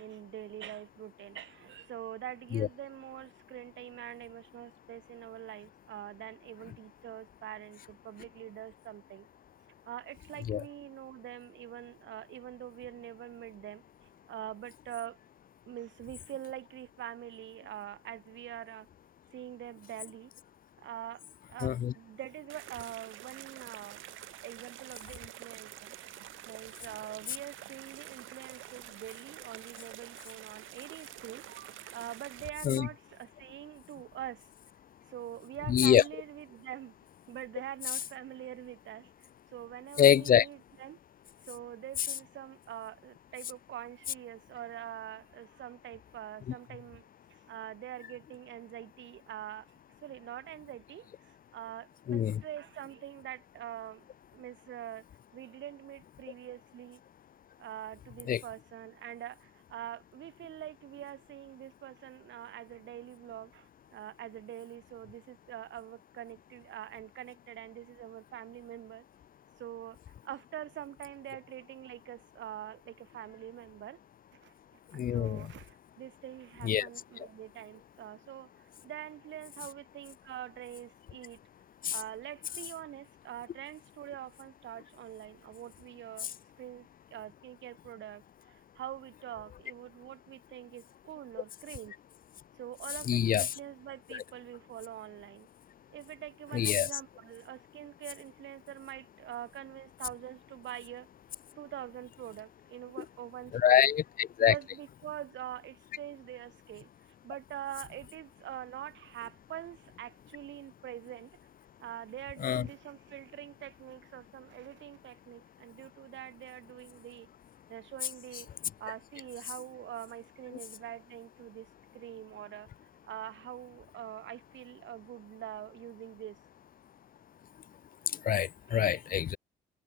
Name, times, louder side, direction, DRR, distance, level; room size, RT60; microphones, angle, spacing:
voice 1, 0.0-9.3 9.9-13.8 14.3-15.2 15.7-18.9 19.3-20.3 20.8-21.2 21.5-24.0 24.4-34.5 35.1-36.9 37.3-39.1 39.5-41.0 41.4-47.0 47.3-49.7 50.0-54.1 54.3-55.1 55.3-57.0 57.6-69.0 69.6-70.0 70.2-74.0 74.4-74.5 74.9-81.4 81.9-86.3 86.6-88.2 88.5-91.9 92.6-95.5 95.9-101.1 101.6-103.9 104.4-106.9 107.2-111.3 111.8-117.3 117.7-118.5 118.8-121.7 121.9-122.7 123.1-126.4 128.7-128.8, right 11 dB, 70° right, 1.7 m, -44 dB
voice 2, 21.6-21.9 32.7-32.9 35.7-36.0 40.0-40.4 52.1-52.4 58.3-58.4 74.9-75.5 76.6-76.9 81.8-81.9 93.1-93.4 96.5-96.9 103.6-104.5 112.4-112.6 128.2-129.4, left 9 dB, 45° left, 0.5 m, -25 dB
sound 1, 22.5-32.5, right 15 dB, 90° right, 3.9 m, -48 dB
open air
cardioid pair, 90°, 20 cm